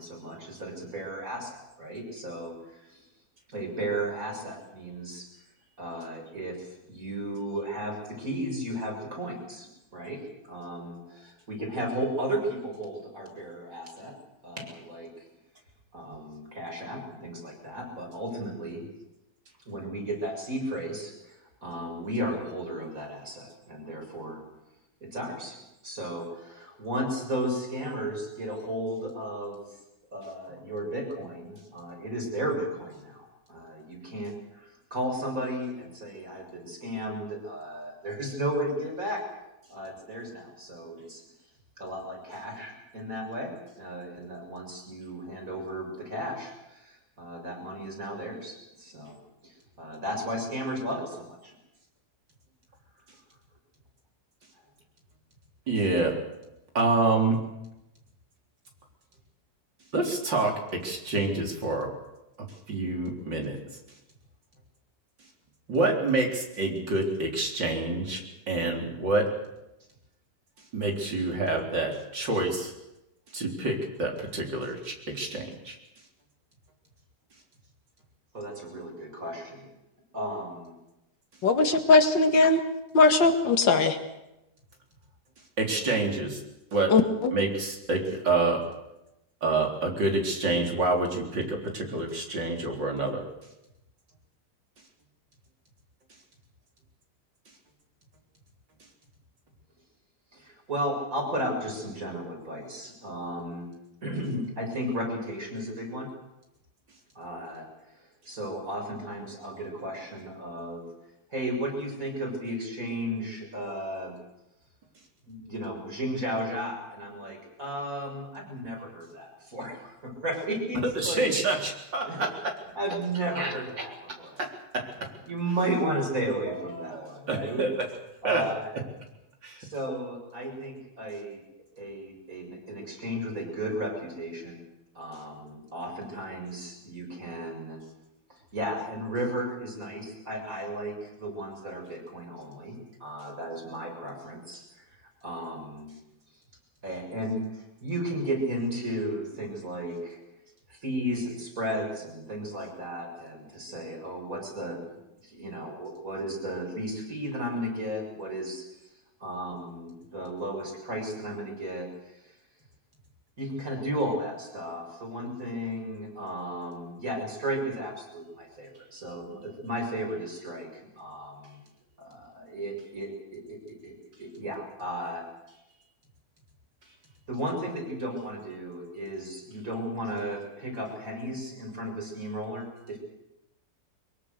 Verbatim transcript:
so much is that it's a bearer asset, right? So a bearer asset means uh, if you have the keys, you have the coins, right? Um, we can have hold, other people hold our bearer asset, uh, like um, Cash App and things like that, but ultimately, when we get that seed phrase, um, we are the holder of that asset, and therefore it's ours. So once those scammers get a hold of uh, your Bitcoin, uh, it is their Bitcoin now. Uh, you can't call somebody and say, I've been scammed. Uh, there's no way to get it back. Uh, it's theirs now. So it's a lot like cash in that way, uh, in that once you hand over the cash, uh, that money is now theirs. So uh, that's why scammers love it so much. Yeah. Um, let's talk exchanges for a few minutes. What makes a good exchange, and what makes you have that choice to pick that particular exchange? Well, that's a really good question. Um, what was your question again, Marshall? I'm sorry. Exchanges. What mm-hmm. makes a, uh, uh, a good exchange? Why would you pick a particular exchange over another? Well, I'll put out just some general advice. Um, I think reputation is a big one. Uh, so oftentimes I'll get a question of, hey, what do you think of the exchange, uh, you know, Xing Zhao Zha? And I'm like, um, I've never heard that before, right? Like, I've never heard that before. You might want to stay away from that one, right? Uh, so I think a, a, a, an exchange with a good reputation, um, oftentimes you can, yeah, and River is nice. I, I like the ones that are Bitcoin only. Uh, that is my preference. Um, and, and you can get into things like fees and spreads and things like that, and to say, oh, what's the, you know, what is the least fee that I'm going to get? What is um, the lowest price that I'm going to get? You can kind of do all that stuff. The one thing, um, yeah, and Strike is absolutely my favorite. So my favorite is Strike. Um, uh, it, it, it, it, it, it, yeah. Uh, the one thing that you don't want to do is you don't want to pick up pennies in front of the steamroller. If,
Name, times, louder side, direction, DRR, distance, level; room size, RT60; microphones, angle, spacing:
voice 1, 0.0-3.0 3.5-5.2 5.8-6.6 6.9-9.7 9.9-10.2 10.4-14.1 14.4-15.1 15.9-18.8 19.7-24.4 25.0-25.6 25.8-29.7 30.1-39.2 39.7-41.2 41.8-49.2 49.4-51.5 78.3-79.7 80.1-80.7 100.3-103.7 104.0-106.1 107.2-107.7 108.3-110.9 111.3-114.2 115.3-121.2 122.0-122.2 122.7-124.4 125.3-127.6 128.2-128.8 129.6-131.4 131.8-134.7 134.9-137.8 138.5-144.6 145.2-145.9 146.8-150.2 150.7-158.6 159.2-161.9 163.4-171.6 172.0-175.2 177.3-183.0, right 1 dB, 50° right, 0 dB, 7.5 m, -34 dB
voice 2, 55.7-56.1 56.7-57.4 59.9-60.5 60.8-61.9 62.7-63.6 65.7-69.3 70.7-72.7 73.3-75.8 85.6-86.4 86.7-86.9 87.3-88.6 89.4-93.2 120.8-122.3 123.3-123.5 124.4-124.5 124.7-124.8 126.7-127.8 128.2-128.4 129.4-129.6, right 2 dB, 85° right, 1 dB, 4.5 m, -27 dB
voice 3, 81.4-82.6 82.9-84.0 86.9-87.0, left 3 dB, 90° left, 6 dB, 2.5 m, -19 dB
23.5 x 23.0 x 6.7 m, 0.92 s
omnidirectional pair, 1.9 m